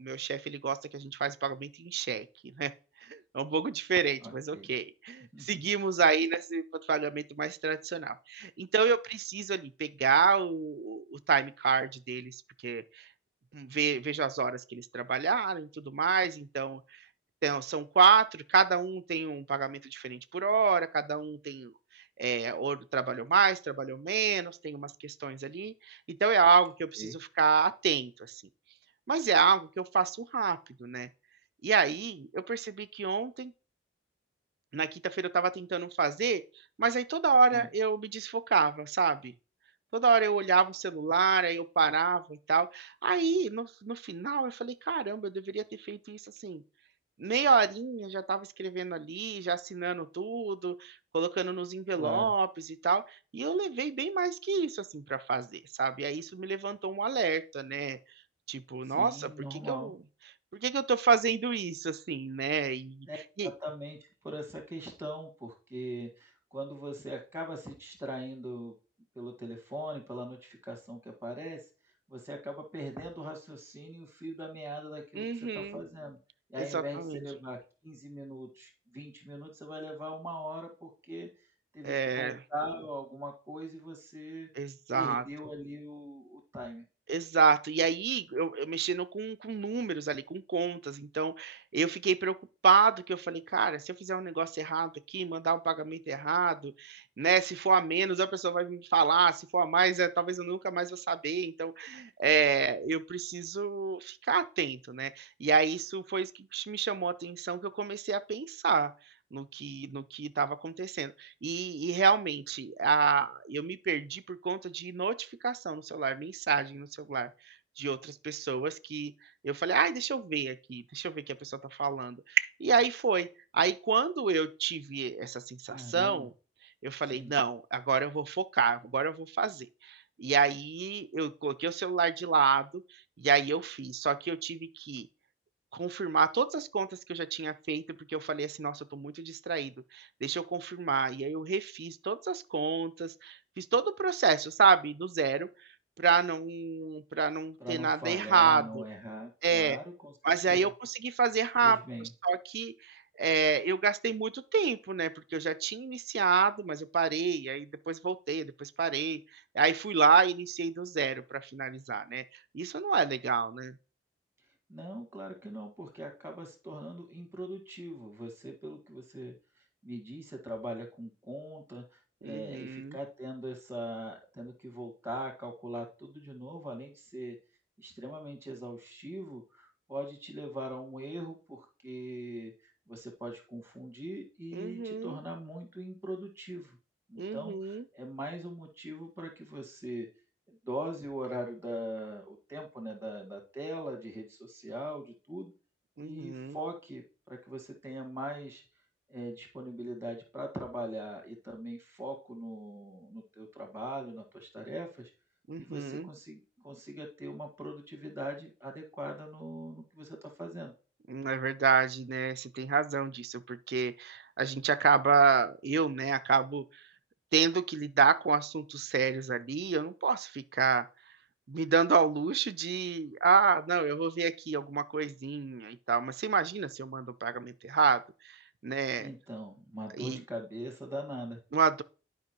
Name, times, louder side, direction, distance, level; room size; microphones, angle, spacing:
voice 1, 0.0-2.3 2.6-2.7 3.1-12.3 12.6-12.8 13.5-16.8 17.4-21.7 22.2-28.1 29.1-31.1 31.6-33.5 34.7-36.4 36.8-39.3 39.9-46.6 47.2-52.5 52.8-53.0 53.3-58.0 58.5-60.0 60.5-63.1 63.4-63.5 75.2-75.8 76.7-77.2 81.8-82.4 84.6-85.2 87.1-92.4 92.6-108.9 109.3-117.3 117.8-119.1 119.4-123.3 123.5-126.3 126.8-132.8 133.2-135.1 135.7-137.8 138.1-145.5 146.0-148.8 149.4-149.8 150.2-151.8 152.2-159.2 159.5-162.2 162.5-163.7 172.2-173.0 184.5-185.2 187.2-187.8 196.0-196.6 205.5-206.1 211.1-216.6 217.3-220.9 221.5-228.0 228.6-229.1 230.0-230.2 231.5-231.8, right 5 dB, 60° right, 0.4 m, -28 dB
voice 2, 4.2-4.7 5.3-5.6 27.0-27.1 37.5-37.7 51.9-52.3 58.8-60.0 63.1-63.2 63.4-64.0 64.2-68.7 69.1-71.6 72.1-76.2 76.5-81.3 81.7-84.5 84.9-86.8 125.7-126.2 127.1-127.3 147.6-150.1 150.5-150.7 151.6-152.1 164.7-169.3 169.8-177.3 177.8-182.5 182.9-186.8 187.1-190.1 190.5-195.5 196.0-198.6 199.1-205.1 205.6-210.7 229.0-231.4, right 1 dB, 15° right, 1.7 m, -41 dB
11.0 x 5.1 x 3.0 m
head